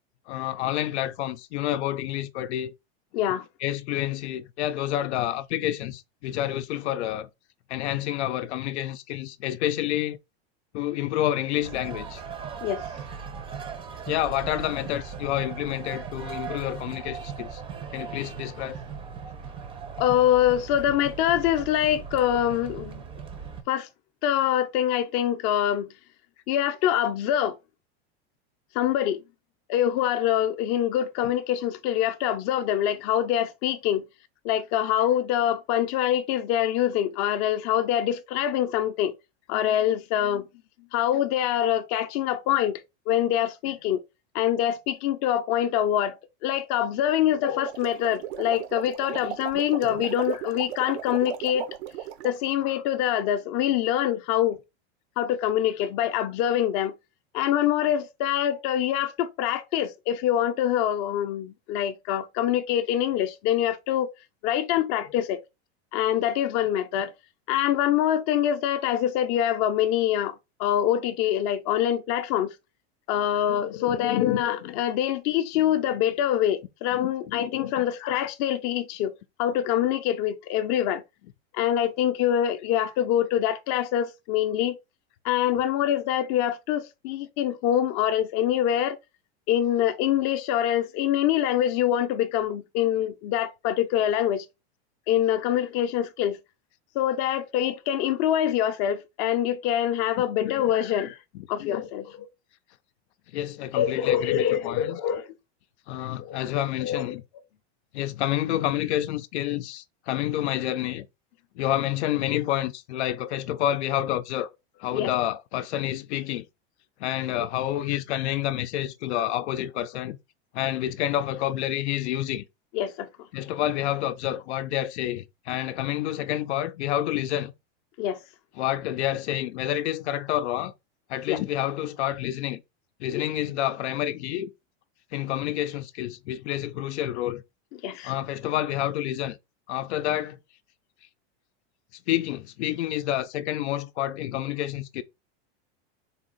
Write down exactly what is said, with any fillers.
Uh, online platforms, you know about English Buddy, Yeah. Ace Fluency. Yeah, those are the applications which are useful for uh, enhancing our communication skills, especially to improve our English language. Yes. Yeah, what are the methods you have implemented to improve your communication skills? Can you please describe? Uh, so the methods is like um, first uh, thing I think um, you have to observe somebody uh, who are uh, in good communication skill. You have to observe them, like how they are speaking, like uh, how the punctualities they are using, or else how they are describing something, or else uh, how they are uh, catching a point when they are speaking, and they are speaking to a point of what. Like observing is the first method. Like uh, without observing, uh, we don't we can't communicate the same way to the others. We learn how how to communicate by observing them. And one more is that uh, you have to practice. If you want to um, like uh, communicate in English, then you have to write and practice it, and that is one method. And one more thing is that, as you said, you have uh, many uh, uh, OTT, like online platforms, uh, so then uh, uh, they'll teach you the better way. From, I think, from the scratch they'll teach you how to communicate with everyone. And I think you you have to go to that classes mainly. And one more is that you have to speak in home or else anywhere in uh, English, or else in any language you want to become in that particular language, in uh, communication skills, so that it can improvise yourself and you can have a better version of yourself. Yes, I completely agree with your points. Uh, as you have mentioned, yes, coming to communication skills, coming to my journey, you have mentioned many points. Like, uh, first of all, we have to observe how Yes. the person is speaking and uh, how he is conveying the message to the opposite person and which kind of vocabulary he is using. Yes, of course. First of all, we have to observe what they are saying. And coming to second part, we have to listen Yes. what they are saying, whether it is correct or wrong. At least Yeah. we have to start listening. Listening is the primary key in communication skills, which plays a crucial role. Yes. Uh, first of all, we have to listen. After that, speaking. Speaking is the second most part in communication skill.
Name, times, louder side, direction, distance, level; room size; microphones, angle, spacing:
voice 1, 0.3-2.7 3.6-7.3 7.7-10.2 10.7-12.2 14.1-17.6 17.9-18.8 73.8-74.0 77.7-77.8 101.3-101.5 103.3-105.0 105.9-107.2 107.9-111.1 111.6-114.5 114.8-116.4 117.0-120.2 120.5-122.4 123.3-127.5 128.6-130.7 131.1-132.6 133.0-134.5 135.1-137.4 138.0-139.4 139.7-140.4 142.1-145.0, left 13 dB, 80° left, 0.6 m, -28 dB
voice 2, 3.1-3.4 12.6-12.8 20.0-23.0 23.7-23.9 24.2-25.9 26.5-27.6 28.7-29.2 29.7-34.0 34.4-39.1 39.5-40.5 40.9-42.8 43.1-44.0 44.3-46.2 46.4-51.7 52.2-54.6 55.2-56.9 57.3-64.1 64.4-65.4 65.9-67.1 67.5-72.5 73.1-79.1 79.4-81.0 81.5-84.8 85.2-89.0 89.5-94.5 95.1-96.4 96.9-101.2 101.5-102.3 103.7-105.3 106.2-106.4 106.8-107.1 114.9-115.1 122.7-123.1 128.0-128.2 131.3-131.4 133.1-133.3 137.8-138.1, left 11 dB, 40° left, 0.5 m, -25 dB
sound 1, 11.6-23.6, right 6 dB, 15° right, 0.5 m, -38 dB
sound 2, 47.5-52.4, right 12 dB, 75° right, 0.7 m, -36 dB
4.0 x 2.7 x 3.9 m
supercardioid pair, 160°, 33 cm